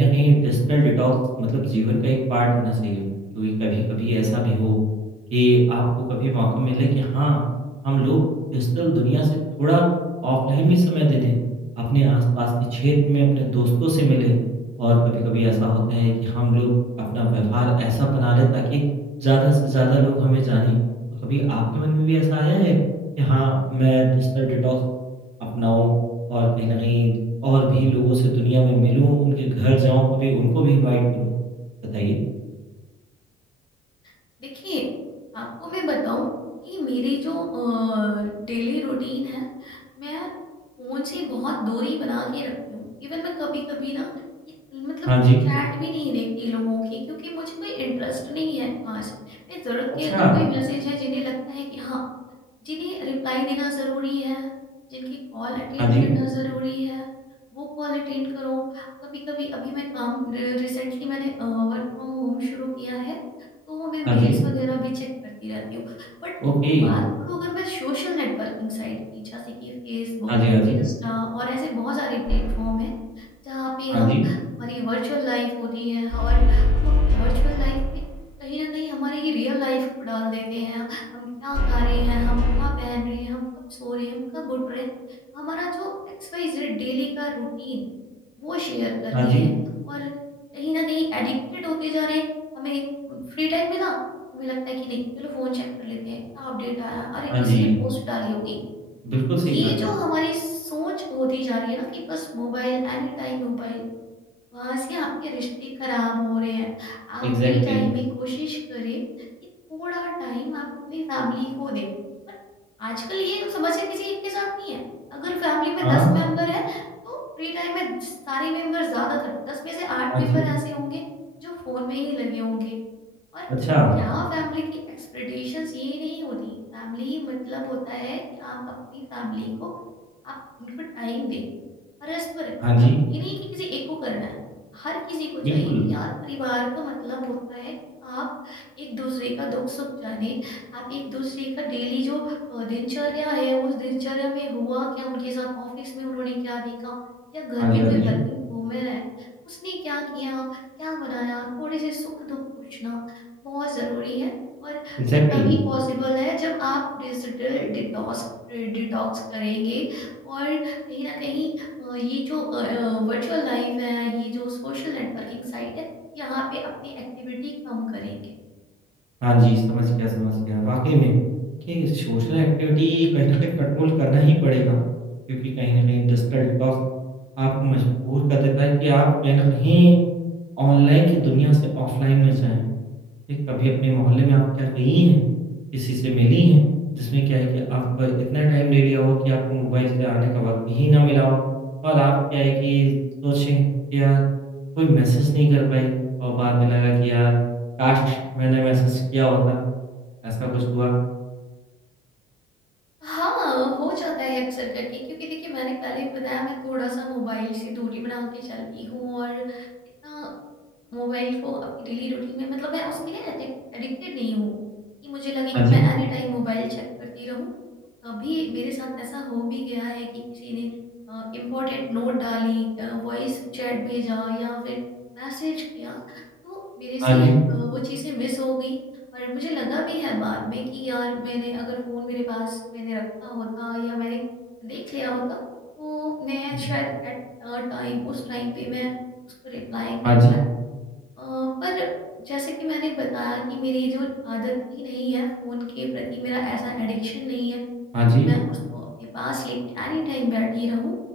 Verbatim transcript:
कहीं digital detox मतलब जीवन का एक पार्ट होना चाहिए क्योंकि कभी-कभी ऐसा भी हो कि आपको कभी मौका मिले कि हाँ, हम लोग डिजिटल दुनिया से थोड़ा ऑफलाइन भी समय दे दें, अपने आसपास के क्षेत्र में अपने दोस्तों से मिलें और कभी-कभी ऐसा होता है कि हम लोग अपना व्यवहार ऐसा बना लें ताकि ज़्यादा से ज़्यादा लोग हमें जानें। तो कभी आपके मन में भी ऐसा आया है कि हाँ, मैं डिजिटल डिटॉक्स अपनाऊँ और कहीं न कहीं और भी लोगों से दुनिया में मिलूँ, उनके घर जाऊँ, कभी उनको भी इनवाइट करूँ? बताइए। देखिए, आपको मैं बताऊँ कि मेरी जो अ, डेली रूटीन है, मैं फ़ोन से बहुत दूरी बना के रखती हूँ। इवन मैं कभी-कभी ना ये मतलब हाँ जी। चैट भी नहीं देखती लोगों की, क्योंकि मुझे कोई इंटरेस्ट नहीं है ख़ास। मैं ज़रूरत के अगर अच्छा, कोई मैसेज है जिन्हें लगता है कि हाँ, जिन्हें रिप्लाई देना ज़रूरी है, जिनकी कॉल हाँ अटेंड जी, करना ज़रूरी है, वो कॉल अटेंड करो। कभी-कभी अभी मैं काम रि रिसेंटली मैंने अ, वर्क फ्रॉम होम शुरू किया है, तो मैं हाँ जी, मेल्स वगैरह भी चेक करती रहती हूँ। But okay. बात करूँ अगर मैं सोशल नेटवर्किंग साइट की, जैसे कि फ़ेसबुक, हाँ जी, हाँ जी, इंस्टा और ऐसे बहुत सारे प्लेटफ़ॉर्म हैं, जहाँ पे हाँ हम जी, हमारी वर्चुअल लाइफ़ होती है और हम अपनी वर्चुअल लाइफ़ में कहीं न कहीं हमारी रियल लाइफ़ को डाल देते हैं। हम क्या खा रहे हैं, हम क्या पहन रहे हैं, हम कब सो रहे हैं, हम कब उठ रहे हैं, हमारा जो एक्स वाई ज़ेड डेली का रूटीन वो शेयर कर हाँ रहे जी, हैं और कहीं न कहीं एडिक्टेड होते जा रहे हैं। हमें फ्री टाइम मिला, हमें लगता है कि नहीं चलो फ़ोन चेक कर लेते हैं, क्या अपडेट आया, अरे हाँ किसी ने जी, पोस्ट डाली होगी। बिल्कुल सही ये बात है। जो हमारी सोच होती जा रही है ना कि बस मोबाइल, एनी टाइम मोबाइल, वहाँ से आपके रिश्ते खराब हो रहे हैं। आप फ्री एग्ज़ैक्टली, टाइम में कोशिश करें कि थोड़ा टाइम आप अपनी फैमिली को दें। पर आजकल ये समस्या किसी एक के साथ नहीं है। अगर फैमिली में हाँ, दस मेंबर हैं, तो फ्री टाइम में सारे मेंबर, ज़्यादातर दस में से आठ हाँ जी, मेंबर ऐसे होंगे जो फ़ोन में ही लगे होंगे। और अच्छा, यहाँ फैमिली की एक्सपेक्टेशंस ये नहीं होती। फैमिली मतलब होता है कि आप अपनी फैमिली को आप उनको टाइम दें। परस्पर, हाँ आप जी, ये नहीं कि किसी एक को करना है। हर किसी को चाहिए बिल्कुल, यार, परिवार का मतलब होता है कि आप एक-दूसरे का दुख-सुख जानें, आप एक-दूसरे का डेली जो अ, दिनचर्या है, उस दिनचर्या में हुआ क्या, उनके साथ ऑफ़िस में उन्होंने क्या देखा या घर हाँ जी, में हाँ कोई जी, वर्किंग वूमेन है, उसने क्या किया, क्या बनाया, थोड़े से सुख-दुख पूछना बहुत ज़रूरी है। और ये एग्ज़ैक्टली, तभी पॉसिबल है जब आप डिजिटल डिटॉक्स डिटॉक्स करेंगे और कहीं न कहीं अ, ये जो अ अ, वर्चुअल लाइफ है, ये जो सोशल नेटवर्किंग साइट है, यहाँ पे अपनी एक्टिविटी कम करेंगे। हाँ जी, समझ गया, समझ गया। वाक़ई में कि सोशल एक्टिविटी कहीं न कहीं कंट्रोल करना ही पड़ेगा, क्योंकि कहीं न कहीं डिजिटल डिटॉक्स आपको मजबूर कर देता है कि आप कहीं न कहीं ऑनलाइन की दुनिया से ऑफ़लाइन में जाएँ। ठीक, कभी अपने मोहल्ले में आप क्या गई हैं? किसी से मिली हैं? जिसमें क्या है कि आप इतना टाइम ले लिया हो कि आपको मोबाइल से आने का वक़्त ही ना मिला हो और आप क्या है कि सोचें कि यार कोई मैसेज नहीं कर पाई और बाद में लगा कि यार काश! मैंने मैसेज किया होता, ऐसा कुछ हुआ? हाँ, हो जाता है अक्सर करके, क्योंकि देखिए मैंने पहले भी बताया मैं थोड़ा-सा मोबाइल से दूरी बना के चलती हूँ और इतना मोबाइल को अपनी डेली रूटीन में, मतलब मैं उसके लिए एडिक एडिक्टेड नहीं हूँ कि मुझे लगे हाँ कि मैं जी, एनी टाइम मोबाइल चेक करती रहूँ। तो कभी मेरे साथ ऐसा हो भी गया है कि किसी ने अ, इम्पोर्टेंट नोट डाली, अ, वॉइस चैट भेजा या फिर मैसेज किया, तो मेरे हाँ से अ, जी, वो चीज़ें मिस हो गई और मुझे लगा भी है बाद में कि यार, मैंने अगर फ़ोन मेरे पास मैंने रखा होता या मैंने देख लिया होता, तो मैं शायद एट अ, टाइम उस टाइम पे मैं उसको रिप्लाई हाँ कर जी, पाती। अ, पर जैसे कि मैंने बताया कि मेरी जो आदत ही नहीं है, फ़ोन के प्रति मेरा ऐसा एडिक्शन नहीं है हाँ कि जी। मैं उसको अपने पास लेके एनी टाइम बैठी रहूँ।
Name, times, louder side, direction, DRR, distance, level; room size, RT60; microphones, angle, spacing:
voice 1, 0.0-3.1 3.3-4.8 5.3-7.5 7.8-8.2 8.5-9.3 9.6-9.8 10.2-11.3 11.8-14.4 14.8-16.7 17.0-18.8 19.2-20.8 21.2-22.8 23.2-24.8 25.4-25.9 26.3-27.1 27.4-31.4 31.9-32.2 45.1-45.5 50.1-50.4 55.8-56.1 64.0-64.4 66.4-67.0 70.3-70.8 73.9-74.2 89.1-89.5 97.3-97.7 99.0-99.7 107.2-107.8 115.8-116.1 120.1-120.4 123.5-124.0 132.6-133.0 135.4-135.8 147.6-148.2 155.0-155.5 169.2-171.1 171.7-174.8 175.3-176.8 177.4-180.0 180.6-182.6 183.5-185.2 185.7-186.6 186.9-191.4 191.8-192.9 193.2-193.7 193.9-194.2 194.8-195.9 196.2-197.4 197.8-199.6 200.2-201.0 215.5-215.8 227.0-227.4 236.5-236.7 240.0-240.3 247.9-248.3, right 1 dB, 40° right, -3 dB, 0.6 m, -19 dB
voice 2, 34.4-34.8 35.3-36.3 36.6-40.3 40.8-44.1 44.5-45.1 45.4-52.0 52.6-54.5 54.9-57.1 57.5-63.2 63.7-66.3 66.7-78.0 78.4-83.4 83.8-85.9 86.2-87.9 88.4-89.5 89.9-90.1 90.5-92.2 92.5-94.0 94.3-98.6 99.4-103.8 104.5-109.3 109.7-111.9 112.8-114.8 115.1-121.0 121.4-122.8 123.3-123.5 124.0-129.7 130.2-131.4 132.0-134.3 134.7-137.7 138.0-147.0 147.3-154.3 154.6-165.8 166.1-168.3 203.0-209.7 210.0-210.3 210.9-214.5 215.0-217.5 218.0-220.7 221.1-224.8 225.2-228.8 229.1-234.2 234.6-235.4 235.8-237.2 237.4-238.9 239.4-240.4 241.2-241.9 242.2-247.6 248.2-250.9, left 1 dB, 30° left, -3 dB, 0.5 m, -28 dB
sound 1, 72.3-72.9 76.1-78.2 81.5-82.6, left 1 dB, 70° right, 1.0 m, -19 dB
2.5 x 2.0 x 2.4 m, 1.2 s
cardioid pair, 155°, 17 cm